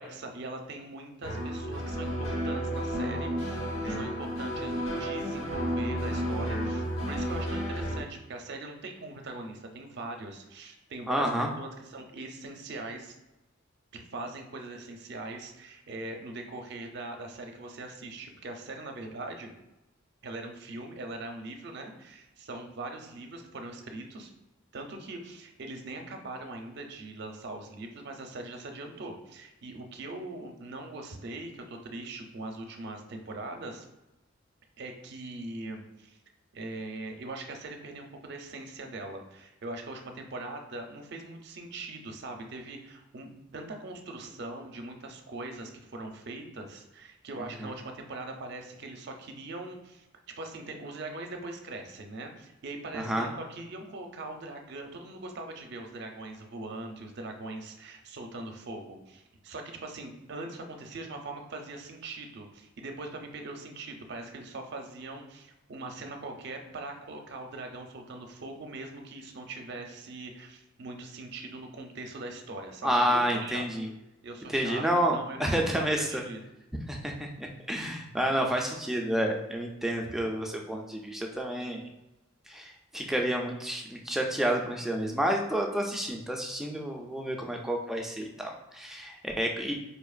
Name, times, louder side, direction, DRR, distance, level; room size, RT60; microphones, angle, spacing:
voice 1, 0.0-13.2 13.9-19.5 20.2-24.3 24.7-33.9 34.8-36.2 36.5-50.1 50.4-73.7 74.2-76.4 80.0-80.1, right 2 dB, 55° right, 4 dB, 0.5 m, -41 dB
sound 1, 1.2-8.0, equal, 70° left, 0.9 m, -32 dB
voice 2, 11.1-11.5 47.6-47.7 52.9-53.3 72.8-73.9 74.5-76.2 76.9-81.8 82.5-89.7, equal, ahead, 1 dB, 0.3 m, -29 dB
4.4 x 2.8 x 2.4 m, 0.96 s
head